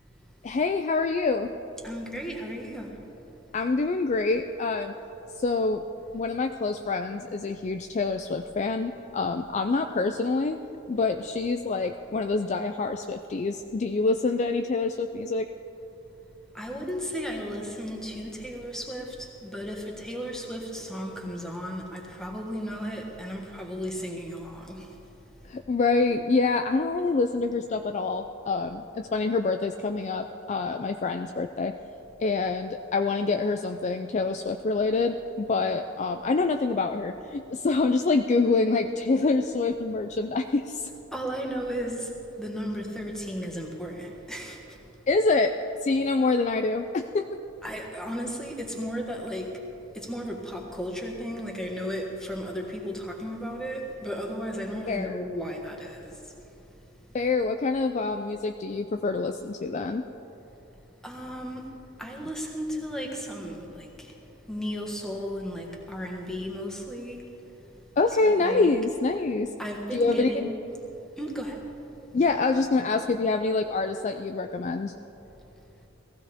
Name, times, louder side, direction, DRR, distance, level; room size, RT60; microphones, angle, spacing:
voice 1, 0.4-1.5 3.5-4.9 5.4-5.8 6.1-10.6 10.9-15.5 25.5-31.8 32.2-40.9 45.1-45.5 45.8-47.3 54.9-55.2 57.1-60.0 68.0-69.5 69.9-70.5 72.1-74.9, left 3 dB, 35° left, 6 dB, 0.4 m, -26 dB
voice 2, 1.8-3.1 16.5-25.0 25.3-25.6 41.1-44.8 47.6-49.7 49.9-56.6 57.0-57.1 61.0-67.9 68.2-68.7 69.6-70.6 71.2-72.0, equal, 5° left, 0 dB, 1.6 m, -35 dB
18.5 x 15.0 x 3.6 m, 2.9 s
head